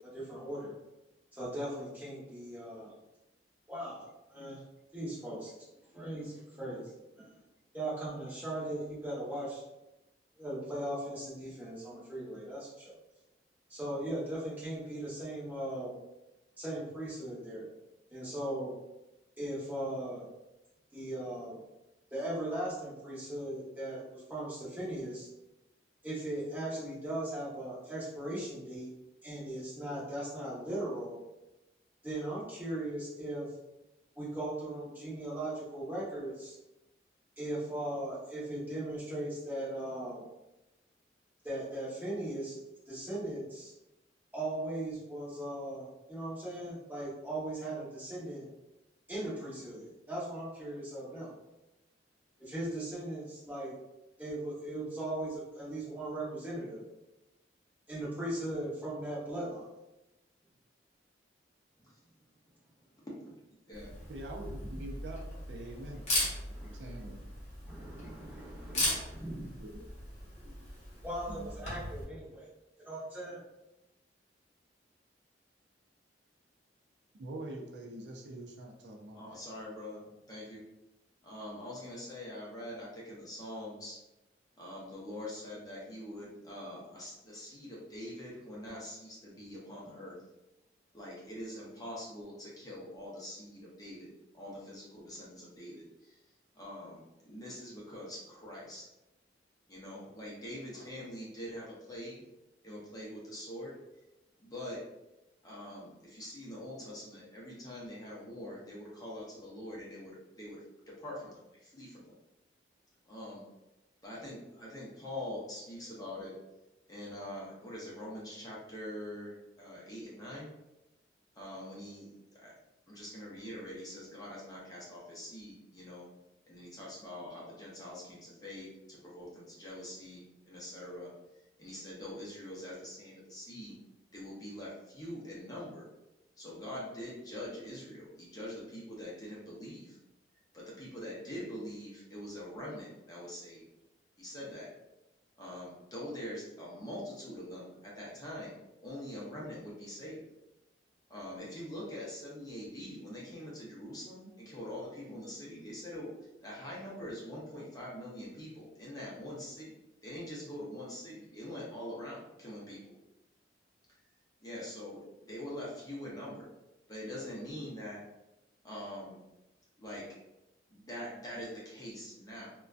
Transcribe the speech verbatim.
a different order. So definitely can't be, uh, wow, man. These folks is crazy, crazy, man. Y'all coming to Charlotte, you better watch, you better play offense and defense on the freeway, that's for sure. So yeah, definitely can't be the same, uh, same priesthood there. And so if uh, the uh, the everlasting priesthood that was promised to Phineas, if it actually does have an expiration date and it's not, that's not literal, then I'm curious if we go through them genealogical records, if uh, if it demonstrates that uh, that that Phineas' descendants always was, uh, you know what I'm saying, like always had a descendant in the priesthood. That's what I'm curious of now. If his descendants, like, it was, it was always a, at least one representative in the priesthood from that bloodline. Yeah. Yeah, I would agree with that. Amen. While it was active anyway, you know what I'm saying? Go ahead, ladies. Let's see who's trying to talk about. Oh, sorry, brother. Thank you. Um, I was gonna say, I read, I think in the Psalms, um, the Lord said that He would, uh, the seed of David would not cease to be upon the earth. Like, it is impossible to kill all the seed of David, all the physical descendants of David. Um, and this is because Christ, you know, like David's family did have a plague. They were plagued with the sword, but um, if you see in the Old Testament, every time they had a war, they would call out to the Lord, and they would they would depart from them, they flee from them. Um, but I think I think Paul speaks about it in uh, what is it, Romans chapter uh, eight and nine, um, when he, I'm just going to reiterate, he says God has not cast off His seed, you know, and then he talks about how the Gentiles came to faith to provoke them to jealousy, and et cetera. And he said, though Israel is as the sand of the sea, they will be left few in number. So God did judge Israel. He judged the people that didn't believe. But the people that did believe, it was a remnant that was saved. He said that. Um, though there's a multitude of them at that time, only a remnant would be saved. Um, if you look at seventy A D, when they came into Jerusalem and killed all the people in the city, they said it, that high number is one point five million people in that one city. They didn't just go to one city. They went all around killing people. Yeah, so they were left few in number. But it doesn't mean that, um, like, that that is the case now.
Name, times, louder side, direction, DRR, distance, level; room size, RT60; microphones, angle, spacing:
voice 1, 0.1-0.8 1.3-2.9 3.7-4.6 4.9-5.5 5.9-7.4 7.7-9.6 10.4-12.9 13.7-15.9 16.6-17.7 18.1-18.7 19.4-20.3 20.9-21.6 22.1-25.3 26.0-28.9 29.2-31.2 32.0-33.5 34.1-36.6 37.4-40.3 41.4-42.6 42.9-43.7 44.3-48.4 49.1-51.3 52.4-53.7 54.2-56.8 57.9-59.7 66.5-67.1 67.6-69.5 70.4-70.5 70.9-72.5 72.8-73.4, right 1 dB, 10° right, -9 dB, 0.9 m, -38 dB
Camera, 63.7-72.0, left 1 dB, 40° left, 0.9 m, -38 dB
voice 2, 64.1-65.2 65.5-66.0 66.6-67.2 68.7-68.8 69.6-69.7 71.3-71.5 77.2-79.5, right 2 dB, 70° right, 1 dB, 0.4 m, -44 dB
voice 3, 79.1-80.6 81.2-84.0 84.6-90.2 90.9-94.1 94.3-96.2 96.6-98.8 99.7-102.2 102.6-103.8 104.4-104.8 105.4-112.1 113.1-113.4 114.0-116.3 116.9-120.5 121.3-122.5 122.9-126.1 126.5-131.1 131.6-133.8 134.1-135.9 136.4-140.0 140.5-143.7 144.2-144.7 145.4-150.2 151.1-156.1 156.4-159.7 160.0-162.9 164.4-166.5 166.9-168.0 168.6-169.2 169.8-170.1 170.7-172.5, left 1 dB, 20° left, -6 dB, 0.5 m, -44 dB
2.5 x 2.2 x 2.3 m, 0.95 s
head